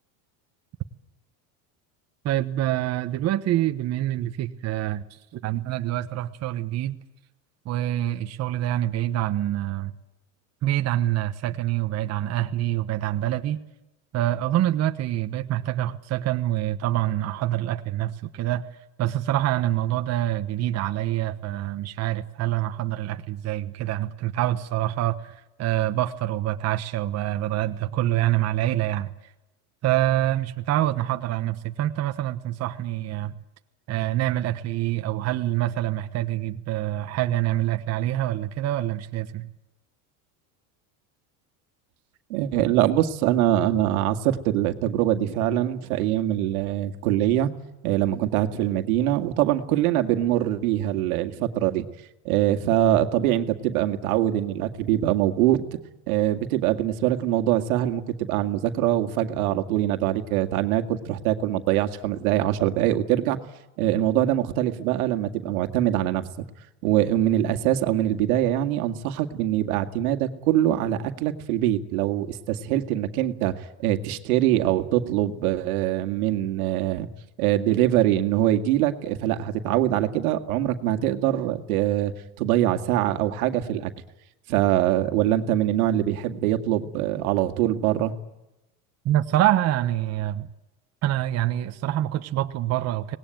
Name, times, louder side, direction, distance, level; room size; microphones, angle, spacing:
voice 1, 2.2-5.0 5.3-7.0 7.6-9.9 10.6-13.6 14.1-18.6 19.0-29.1 29.8-33.3 33.9-39.5 89.0-90.5 91.0-93.2, right 13 dB, 35° right, 1.2 m, -26 dB
voice 2, 42.3-47.5 47.8-51.9 52.2-55.7 56.1-63.4 63.8-66.3 66.8-73.5 73.8-77.1 77.4-82.1 82.4-83.9 84.5-88.1, right 12 dB, 90° right, 2.1 m, -23 dB
24.5 x 19.5 x 9.2 m
supercardioid pair, 140°, 42 cm